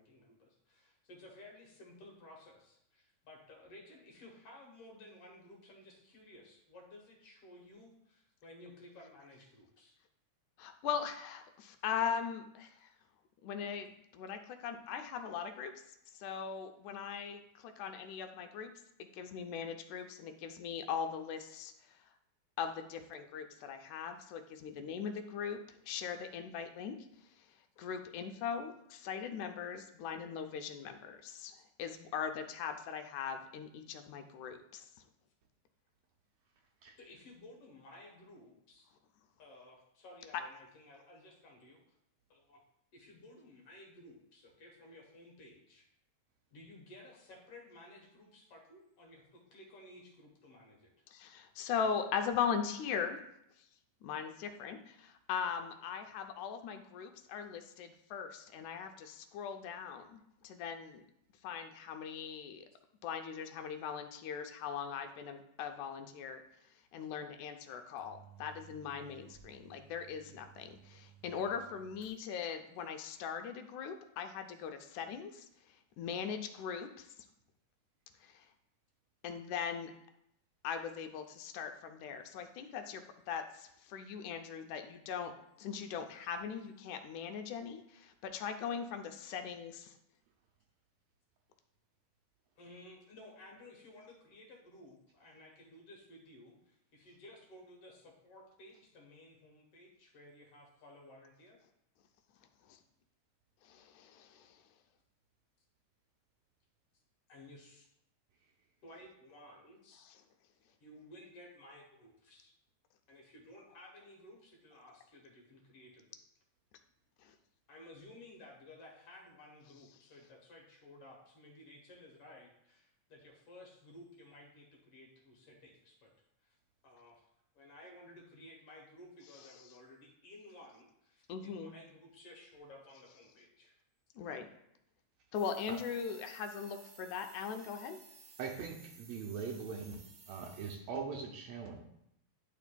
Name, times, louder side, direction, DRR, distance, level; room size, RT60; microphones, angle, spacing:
voice 1, 0.0-10.0 37.0-38.9 39.4-41.8 42.3-42.6 42.9-45.9 46.5-50.8 92.6-101.6 107.3-107.9 108.8-110.1 110.8-112.5 113.1-116.1 117.7-126.1 126.8-127.2 127.6-133.7, left 1 dB, 60° left, 0 dB, 1.8 m, -56 dB
voice 2, 10.6-12.9 13.4-15.7 16.1-18.7 19.1-22.0 22.6-27.0 27.4-27.5 27.8-34.9 40.3-40.4 51.1-53.2 54.0-61.0 61.4-62.7 63.0-66.4 66.9-77.1 78.2-78.5 79.2-79.9 80.6-85.3 85.6-90.0 102.7-102.8 103.6-104.6 109.9-110.2 117.2-117.4 129.3-129.8 131.3-131.7 134.2-134.5 135.3-138.0, left 7 dB, 80° left, 6 dB, 2.0 m, -40 dB
Microwave oven, 67.7-72.5, right 9 dB, 15° right, 1.0 m, -59 dB
sound 1, 135.3-140.8, right 5 dB, 55° right, 1.7 m, -57 dB
voice 3, 138.4-140.0 140.3-141.8, right 5 dB, 75° right, 1 dB, 1.7 m, -41 dB
10.0 x 5.8 x 2.2 m, 0.78 s
omnidirectional pair, 3.4 m